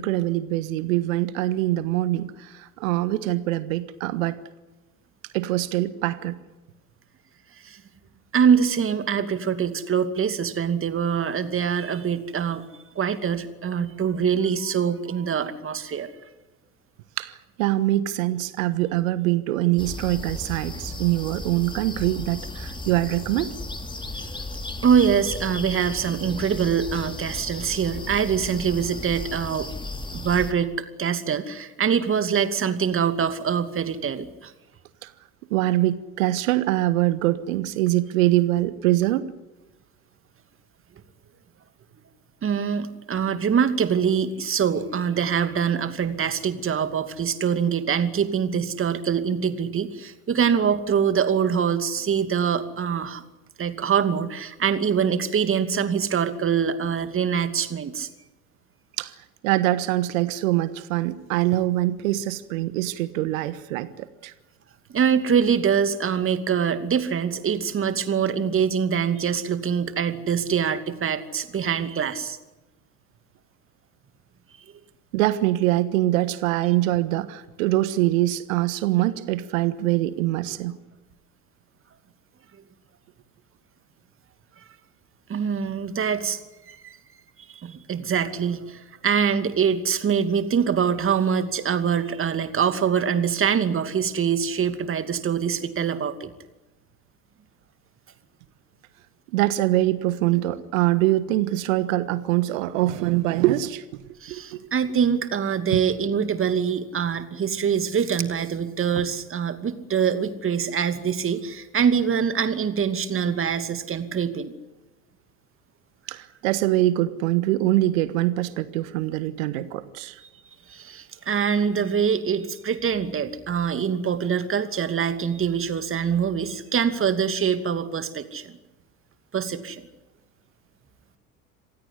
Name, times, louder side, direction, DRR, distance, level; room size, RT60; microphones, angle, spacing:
voice 1, 0.0-4.4 5.3-6.4 17.2-23.5 35.0-35.1 35.5-39.2 59.0-59.1 59.4-64.3 75.1-80.8 99.3-103.8 104.3-104.6 105.7-105.8 116.1-120.2, right 16 dB, 65° right, 14 dB, 1.5 m, -24 dB
voice 2, 8.3-12.6 13.0-16.1 24.1-24.3 24.8-29.7 30.1-34.5 42.4-53.2 53.6-58.1 64.9-72.4 85.3-86.4 86.7-87.0 87.6-96.3 104.2-114.5 120.7-128.6 129.3-129.8, right 7 dB, 30° right, 9 dB, 2.5 m, -24 dB
sound 1, 19.8-30.5, left 2 dB, 10° left, 2.7 m, -35 dB
27.5 x 16.5 x 9.9 m, 1.1 s
figure-of-eight pair, 75°, 44 cm